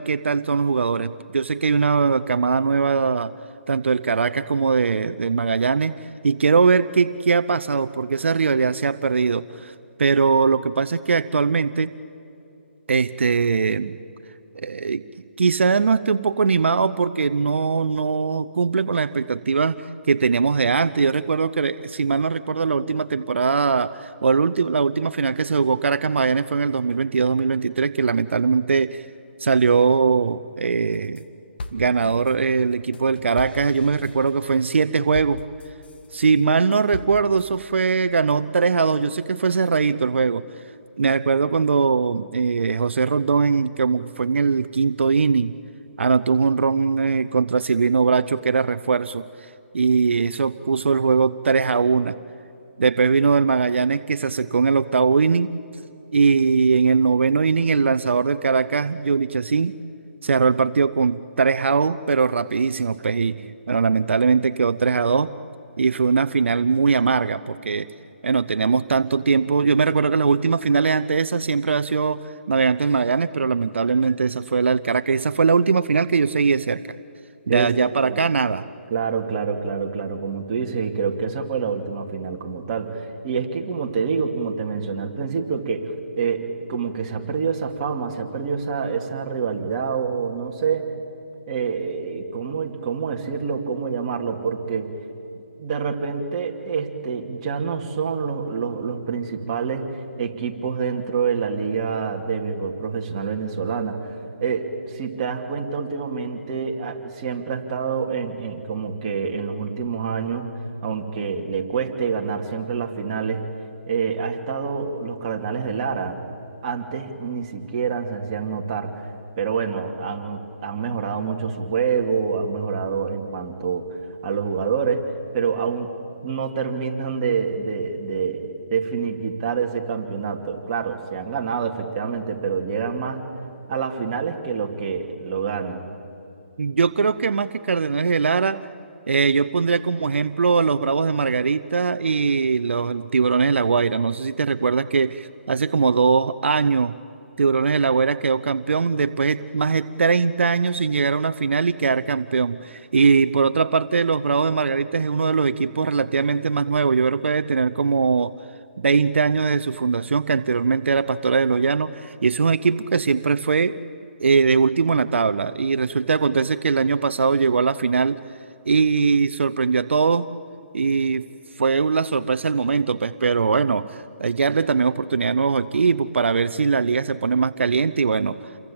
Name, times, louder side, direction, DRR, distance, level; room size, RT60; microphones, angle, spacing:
voice 1, 0.0-3.3 3.7-11.9 12.9-14.0 14.5-15.0 15.4-29.0 29.4-31.2 31.7-35.4 36.1-40.4 41.0-45.5 46.0-52.2 52.8-55.5 56.1-59.7 60.2-65.3 65.8-67.9 68.2-76.8 77.5-78.6 136.6-138.7 139.1-146.9 147.4-158.3 158.8-163.8 164.2-168.2 168.7-170.3 170.7-171.3 171.6-178.5, right 5 dB, 70° right, 12 dB, 0.7 m, -21 dB
sound 1, 30.7-31.2 31.6-36.1 36.5-37.5, left 3 dB, 50° left, 2.0 m, -37 dB
voice 2, 77.5-78.2 78.9-90.9 91.5-95.0 95.3-110.5 110.8-113.5 113.9-116.2 116.6-119.1 119.4-124.0 124.2-125.1 125.3-125.9 126.2-133.2 133.7-135.9, right 6 dB, 30° right, 2 dB, 2.4 m, -27 dB
29.0 x 23.0 x 8.8 m, 2.8 s
hypercardioid pair, 160°, 7 cm